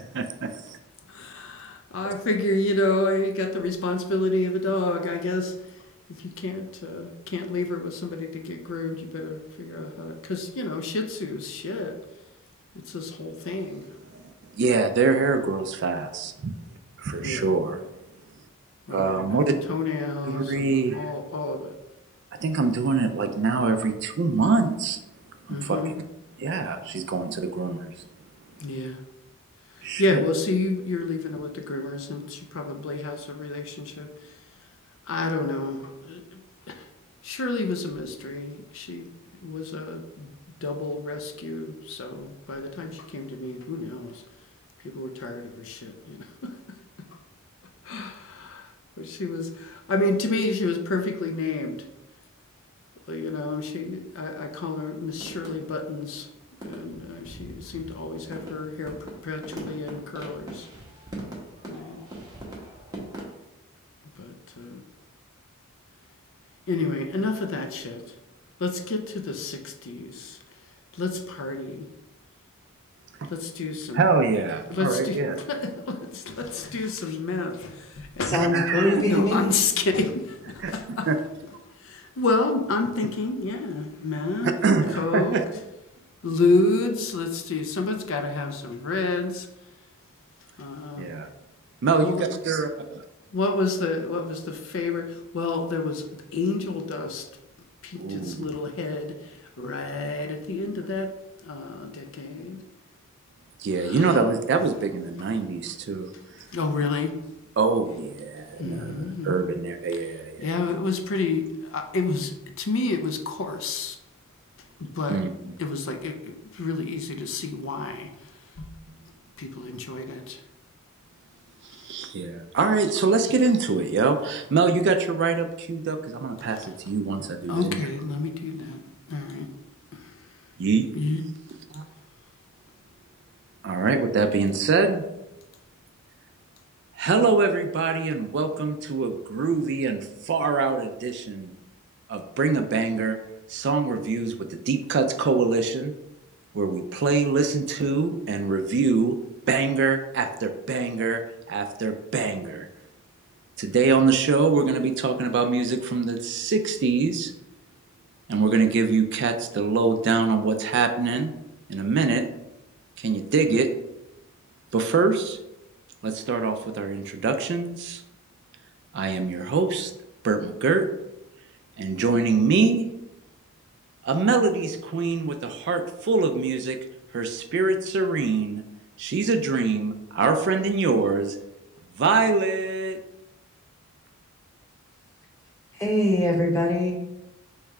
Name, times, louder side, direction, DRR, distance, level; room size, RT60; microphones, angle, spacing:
voice 1, 0.1-0.8 14.1-16.5 17.0-17.8 18.9-19.5 20.2-21.1 22.4-25.0 25.5-26.0 26.4-27.9 29.8-30.2 73.2-73.3 73.9-75.3 78.3-79.2 80.6-80.7 81.1-81.2 84.6-85.4 91.0-91.3 91.8-92.7 98.0-98.5 103.6-106.1 107.6-110.5 115.1-115.3 121.8-127.8 130.6-130.9 131.7-131.9 133.6-135.0 137.0-141.5 142.1-143.2 143.5-145.9 146.5-149.2 149.5-151.2 151.5-152.7 153.6-157.3 158.3-161.3 161.7-162.2 163.0-163.7 164.7-165.4 166.0-168.0 168.9-169.9 170.2-170.9 171.8-172.9 174.0-176.8 177.1-178.6 179.0-181.4 181.9-183.0, right 4 dB, 50° right, 8 dB, 0.3 m, -24 dB
voice 2, 1.1-12.0 12.7-13.8 17.2-17.5 18.9-21.7 25.5-25.9 28.6-29.0 29.7-34.4 35.1-36.4 36.7-36.9 37.2-39.1 39.4-40.3 40.6-44.2 44.8-46.6 47.1-47.2 47.8-48.7 49.0-51.9 53.1-56.3 56.6-60.7 61.6-62.0 64.2-64.8 66.7-68.1 68.6-70.4 70.9-71.9 73.3-74.1 74.7-80.6 82.2-84.5 84.9-85.4 86.2-89.5 90.6-91.1 92.0-92.2 93.3-97.3 97.8-101.2 101.4-102.6 103.8-104.2 106.5-107.2 108.6-109.3 110.4-114.0 114.8-115.2 115.6-118.8 119.4-120.4 121.7-122.0 126.4-126.6 127.5-128.8 129.1-129.5 129.9-130.3 130.9-131.3, left 3 dB, 60° left, 6 dB, 0.5 m, -29 dB
sound 1, 55.2-56.0 56.3-56.4 56.6-63.3, right 1 dB, 15° right, 0.8 m, -41 dB
voice 3, 78.3-79.6 185.7-186.9, left 1 dB, 15° left, -1 dB, 0.7 m, -22 dB
3.4 x 3.1 x 4.6 m, 0.94 s
head